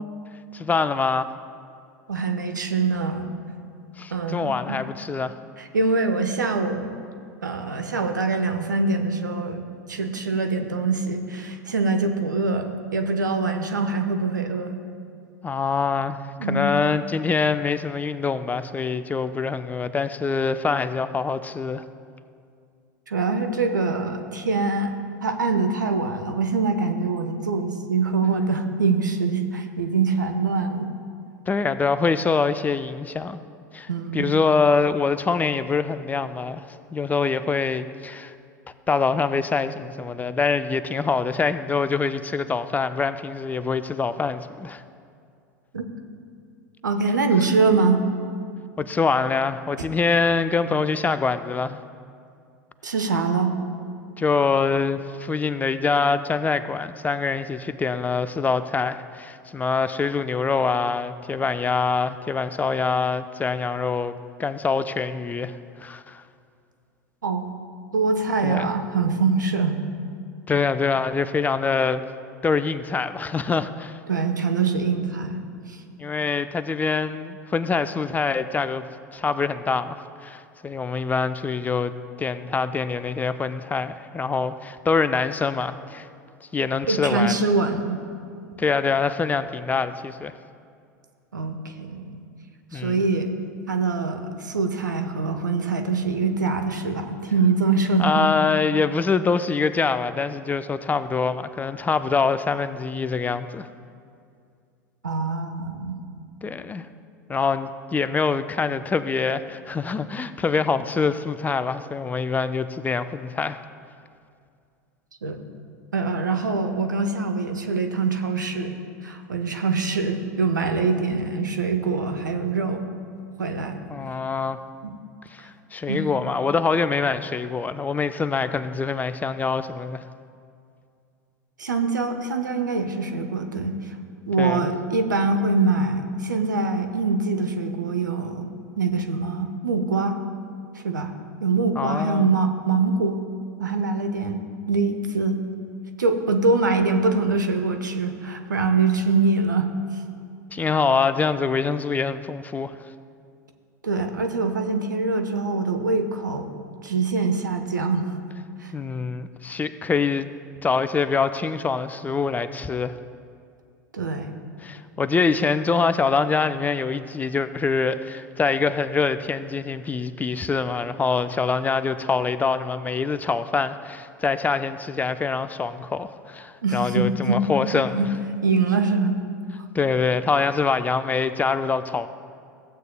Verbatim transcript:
吃饭了吗？我还没吃呢。嗯，这么晚了还不吃啊？因为我下午呃下午大概两三点的时候去吃了点东西，现在就不饿了，也不知道晚上还会不会饿。啊，可嗯，能今天没什么运动吧，所以就不是很饿，但是饭还是要好好吃的。主要是这个天它暗的太晚了，我现在感觉我的作息和我的饮食已经全乱了。对呀，对呀，会受到一些影响。比如嗯。说我的窗帘也不是很亮嘛，有时候也会大早上被晒醒什么的，但是也挺好的，晒醒之后就会去吃个早饭，不然平时也不会吃早饭什么的。OK，那你吃了吗？我吃完了呀，我今天跟朋友去下馆子了，吃啥了？就附近的一家川菜馆，三个人一起去点了四道菜，什么水煮牛肉啊、铁板鸭、铁板烧鸭、孜然羊肉、干烧全鱼。哦，多菜对呀，呀，很丰盛。对呀，对呀，就非常的都是硬菜吧，对，全都是硬菜。因为他这边荤菜素菜价格差不是很大嘛，所以我们一般出去就点他店里的那些荤菜，然后都是男生嘛，也能吃得完。全吃完。对呀，对呀，它分量挺大的其实。OK，所嗯，以它的素菜和荤菜都是一个价的是吧？听你这么说的话。啊、也不是都是一个价吧，但是就是说差不多嘛，可能差不到三分之一这个样子。啊，对，然后也没有看着特别特别好吃的素菜吧，所以我们一般就只点荤菜。是。呃呃，然后我刚下午也去了一趟超市，我去超市又买了一点水果还有肉回来。嗯，水果嘛，我都好久没买水果了，我每次买可能只会买香蕉什么的。香蕉，香蕉应该也是水果，对。对，我一般会买现在应季的水果有那个什么木瓜，是吧？有木瓜，还有啊，芒芒果，我还买了点李子，就我多买一点不同的水果吃，不然我就吃腻了。挺好啊，这样子维生素也很丰富。对，而且我发现天热之后，我的胃口直线下降。嗯，去可以找一些比较清爽的食物来吃。对。我记得以前《中华小当家》里面有一集，就是在一个很热的天进行比比试嘛，然后小当家就炒了一道什么梅子炒饭，在夏天吃起来非常爽口，然后就这么获胜了。赢了是吧？对对，他好像是把杨梅加入到炒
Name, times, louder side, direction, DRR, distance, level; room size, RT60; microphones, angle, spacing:
voice 1, 0.5-1.3 4.0-5.3 15.4-21.8 31.5-33.4 33.7-38.4 38.9-44.8 48.8-51.8 54.2-65.5 65.8-66.2 68.4-68.7 70.5-72.0 72.4-74.0 76.0-81.9 82.2-86.1 86.5-87.3 88.6-90.3 92.7-93.0 98.0-103.7 106.4-106.9 107.3-113.6 123.9-124.6 125.3-130.0 134.4-134.7 141.8-142.3 150.5-152.7 158.7-160.3 160.6-162.9 164.6-178.1 179.7-182.1, left 4 dB, 15° left, 12 dB, 0.3 m, -24 dB
voice 2, 2.1-3.3 4.1-4.8 5.6-6.9 7.4-9.6 9.9-14.8 16.4-16.7 23.1-24.9 25.2-30.9 33.9-34.3 45.7-45.9 46.8-48.0 52.8-53.6 67.2-67.5 67.9-69.8 74.1-75.4 75.7-75.8 86.9-88.0 91.3-92.2 92.7-93.3 93.7-98.3 105.0-106.0 115.2-115.4 115.9-122.9 123.4-123.8 124.8-124.9 125.9-126.1 131.6-133.8 134.3-140.2 140.8-141.1 141.4-143.2 143.6-144.4 144.7-145.4 146.0-149.7 153.8-156.5 156.8-158.1 158.6-158.7 163.9-164.3 176.6-177.4 177.7-178.1 178.4-179.2, right 4 dB, 85° right, 6 dB, 0.7 m, -24 dB
15.0 x 8.1 x 2.2 m, 2.3 s
hypercardioid pair, 80°, 10 cm